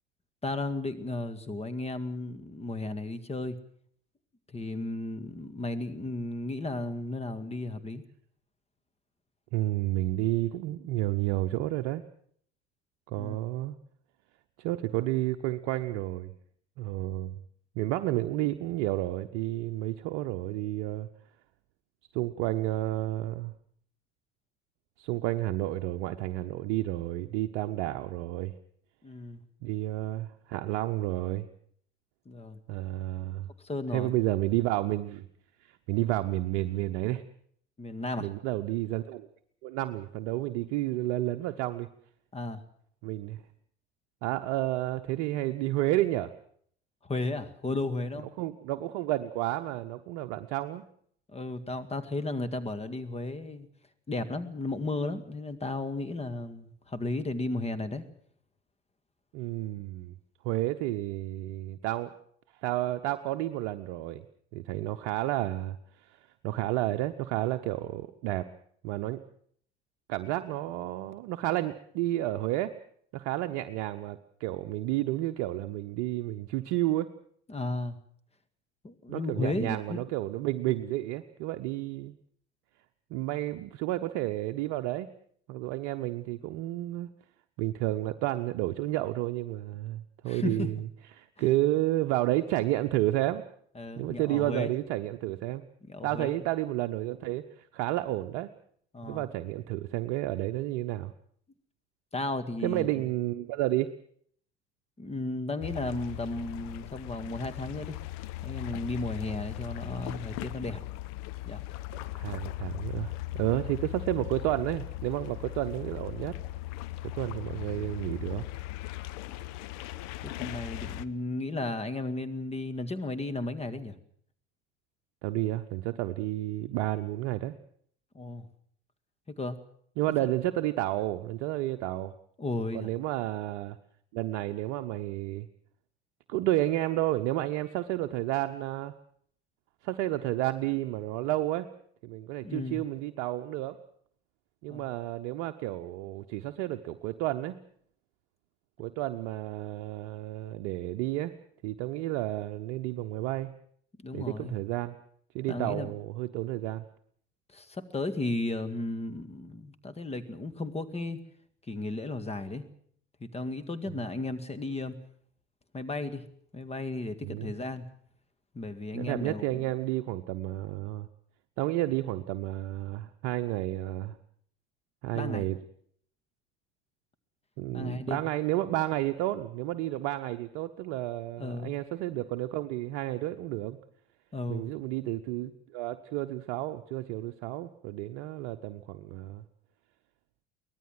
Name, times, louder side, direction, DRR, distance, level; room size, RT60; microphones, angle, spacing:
voice 1, 0.4-3.6 4.5-8.0 13.2-13.4 29.0-29.4 32.3-32.6 33.6-34.1 37.8-38.3 42.3-42.6 47.0-48.3 51.3-53.7 54.1-58.0 77.5-78.0 78.8-80.0 90.3-90.7 91.4-91.5 93.8-94.7 95.8-96.4 98.9-99.3 102.1-102.9 105.0-108.0 108.4-110.8 111.4-111.6 120.2-124.0 128.1-128.5 129.3-129.6 132.4-132.9 142.4-142.8 144.7-144.8 154.0-154.5 155.5-155.9 157.5-161.2 161.7-162.6 163.2-165.0 165.7-166.3 166.5-167.9 168.5-169.6 175.1-175.5 177.7-178.2 181.4-181.8 184.3-184.7, left 2 dB, 20° left, 12 dB, 2.1 m, -34 dB
voice 2, 9.5-12.0 13.1-13.7 14.6-16.3 16.8-17.3 17.7-21.1 22.1-23.5 25.0-28.5 29.6-31.5 32.7-33.5 33.9-35.3 35.6-37.2 38.2-39.3 39.6-41.9 43.0-43.4 44.2-46.3 48.4-50.8 59.3-60.1 60.4-62.1 62.6-64.2 64.5-68.5 68.8-69.2 70.1-72.7 73.1-77.1 79.1-82.1 83.1-85.1 85.5-87.1 87.6-90.8 91.2-93.4 94.0-95.6 96.0-98.5 99.0-101.1 102.6-103.9 112.1-116.4 117.0-118.4 125.2-127.6 130.0-132.1 132.7-133.8 134.1-135.5 136.3-138.9 139.8-141.7 142.0-143.8 144.6-147.6 148.8-151.3 151.6-153.5 154.1-155.0 155.3-156.8 167.2-167.5 168.9-171.1 171.6-174.2 175.0-175.6 177.6-183.8 184.5-189.4, right 15 dB, 55° right, 7 dB, 0.9 m, -31 dB
sound 1, 105.6-121.1, left 16 dB, 50° left, 1.0 m, -38 dB
23.5 x 18.5 x 7.6 m, 0.63 s
figure-of-eight pair, 65°, 34 cm